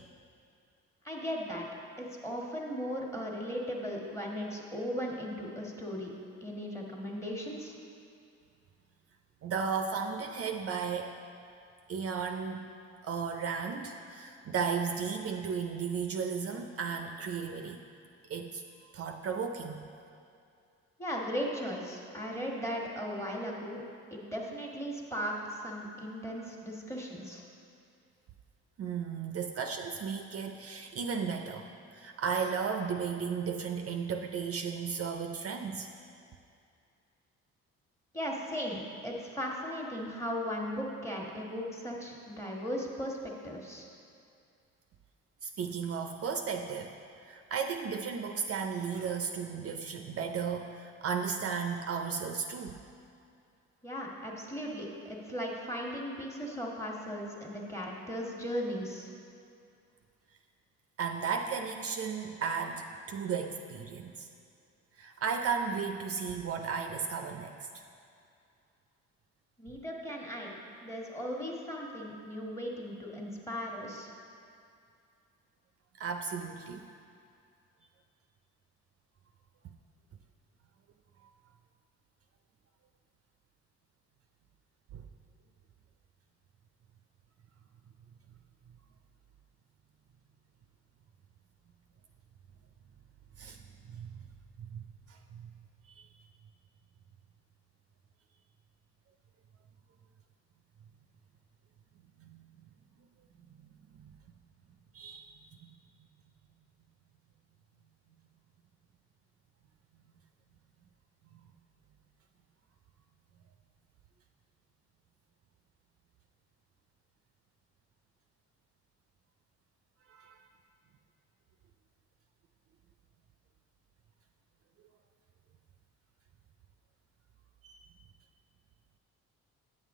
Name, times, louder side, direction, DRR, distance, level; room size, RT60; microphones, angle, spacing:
voice 1, 1.0-1.7 2.0-6.1 6.4-7.8 21.0-23.8 24.1-27.4 38.1-43.9 53.8-59.1 69.6-70.5 70.8-74.1, equal, 10° left, -2 dB, 1.4 m, -37 dB
voice 2, 9.4-11.2 11.9-12.7 13.0-17.8 18.3-18.6 18.9-19.8 28.8-35.9 45.4-52.8 61.0-64.3 65.0-67.8 76.0-76.9 84.9-85.0 93.4-93.6 93.9-94.2 94.6-95.5 95.9-96.1 102.2-102.7 103.9-104.1 104.9-105.3 105.6-105.7 111.3-111.5 120.1-120.5 127.6-127.8, right 6 dB, 50° right, 5 dB, 0.5 m, -35 dB
8.8 x 7.4 x 3.6 m, 2.4 s
cardioid pair, 90°, 30 cm